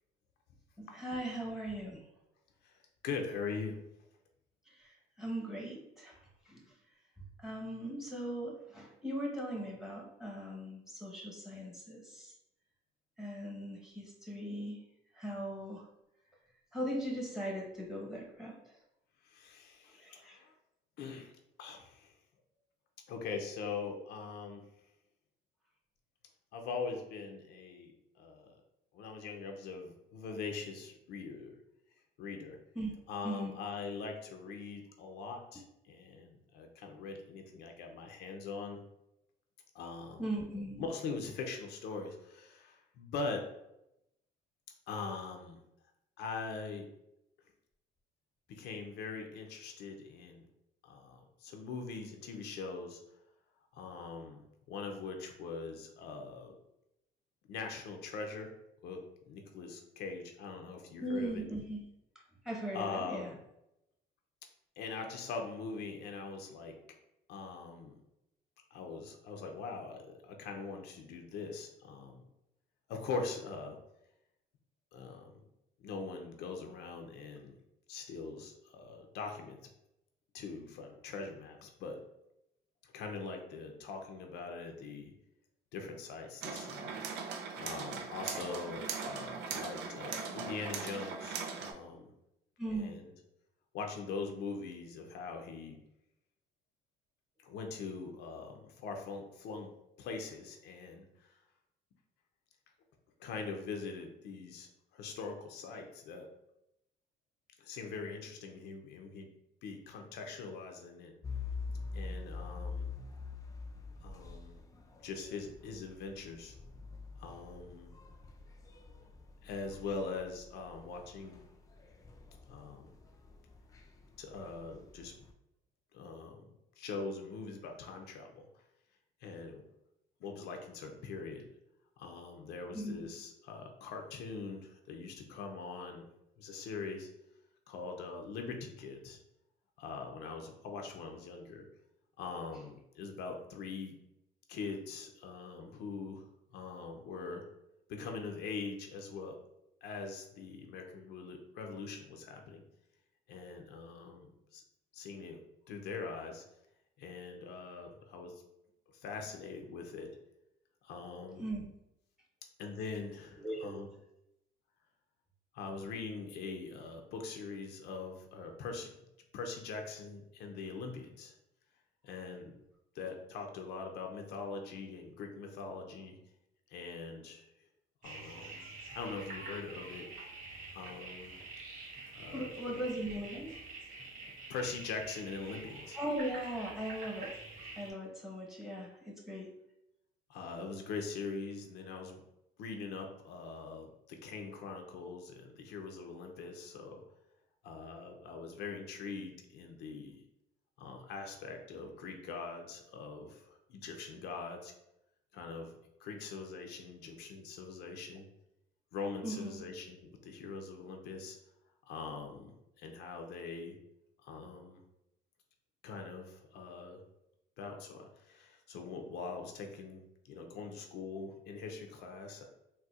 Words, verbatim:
Hi, how are you? Good. How are you? I'm great. Um, so you were telling me about um, social sciences and history. How how did you decide to go that route? Okay, so um, I've always been a uh, when I was younger, I was a vivacious reader. Reader, um, Mm-hmm. I like to read a lot, and I kind of read anything I got my hands on. Um, Mm-hmm. Mostly it was fictional stories, but um, I became very interested in um, some movies and T V shows. Um, one of which was uh, National Treasure with Nicolas Cage. I don't know if you heard of it. Mm-hmm. I've heard of it. Yeah. Um, and I just saw the movie and I was like, um, I was I was like, wow, I, I kind of wanted to do this. Um, of course, uh, um, no one goes around and steals uh, documents to for treasure maps, but kind of like the talking about it, the different sites to see. Um, also, uh, liked, uh, Indiana Jones, um, Mm-hmm. and watching those movies of how he went to um, far flung, flung places and kind of visited these historical sites that seemed very interesting. He and he'd be contextualizing it and um, um, just his his adventures, um, as well as um, watching um, to, uh, just um, shows and movies about time travel and what was like in certain period. Um, there was this uh, cartoon that used to come on. It was a series called uh, Liberty Kids. Uh, when I was, I watched it when I was younger. Um, it was about three kids um, who um, were becoming of age as well as the American Revolu- Revolution was happening, and um, s- seeing it through their eyes. And uh, I was fascinated with it. Um, Mm-hmm. and then um, I was reading a uh, book series of uh, Percy Percy Jackson and the Olympians, and that talked a lot about mythology and Greek mythology. And um, I don't know if you heard of it. Um, uh, What, what was the name again? Percy Jackson and Olympians. Oh yeah, I love it. I love it so much. Yeah, it's great. Uh, it was a great series. And then I was reading up uh, the Kane Chronicles and the Heroes of Olympus. So uh, I was very intrigued in the uh, aspect of Greek gods, of Egyptian gods, kind of Greek civilization, Egyptian civilization, Roman Mm-hmm. civilization with the Heroes of Olympus, um, and how they um, kind of uh, bounce. So, I- so wh- while I was taking, you know, going to school in history class,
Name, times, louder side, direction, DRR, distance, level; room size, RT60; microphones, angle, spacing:
voice 1, 0.8-2.0 4.7-6.2 6.5-6.6 7.4-12.3 13.2-14.9 15.1-15.9 16.7-18.5 19.9-20.4 32.7-32.9 33.2-33.6 40.2-40.9 61.0-61.8 62.4-63.3 92.6-93.0 132.7-133.1 161.4-161.6 163.4-163.7 182.3-183.5 186.0-187.3 187.7-189.5 209.2-209.6, right 1 dB, 5° right, -2 dB, 1.0 m, -39 dB
voice 2, 2.6-3.8 19.2-20.5 21.0-21.3 21.6-22.1 23.1-24.7 26.5-28.5 28.9-31.6 32.2-32.6 33.1-38.8 39.7-40.2 40.8-43.5 44.9-45.6 46.2-46.9 48.5-50.4 50.8-53.0 53.7-54.4 54.7-56.6 57.5-58.5 58.8-61.4 62.7-63.4 64.8-66.8 67.3-68.0 68.7-72.2 72.9-73.8 74.9-75.4 75.8-77.6 77.9-79.6 80.3-82.0 82.8-85.1 85.7-87.0 87.6-92.1 92.7-93.1 93.7-95.8 97.4-99.7 100.0-101.4 103.2-106.3 107.6-109.3 109.6-111.1 111.9-112.9 114.0-114.6 115.0-116.5 117.2-118.0 119.4-121.4 122.5-122.9 124.2-125.1 125.9-128.5 129.2-129.6 130.2-131.5 132.0-136.1 136.4-137.1 137.7-139.2 139.8-141.7 142.2-144.0 144.5-146.2 146.5-147.5 147.9-149.4 149.8-152.6 153.3-154.6 154.9-155.4 155.7-156.4 157.0-158.4 158.9-160.1 160.8-161.4 162.6-163.9 165.5-168.9 169.3-171.3 172.0-172.5 172.9-176.2 176.7-177.5 178.0-180.1 180.7-181.4 182.1-182.7 184.5-186.0 190.3-192.2 192.6-197.0 197.6-200.2 200.8-204.7 205.3-205.7 206.0-208.3 208.9-211.4 211.9-213.8 214.2-214.8 215.8-217.0 217.6-222.4, left 4 dB, 80° left, 3 dB, 0.5 m, -42 dB
sound 1, 86.4-91.7, right 5 dB, 85° right, 0.5 m, -40 dB
sound 2, 111.2-125.3, left 4 dB, 20° left, 0.4 m, -45 dB
sound 3, 178.0-187.9, right 3 dB, 50° right, 1.0 m, -47 dB
4.1 x 2.2 x 2.4 m, 0.84 s
cardioid pair, 110°, 17 cm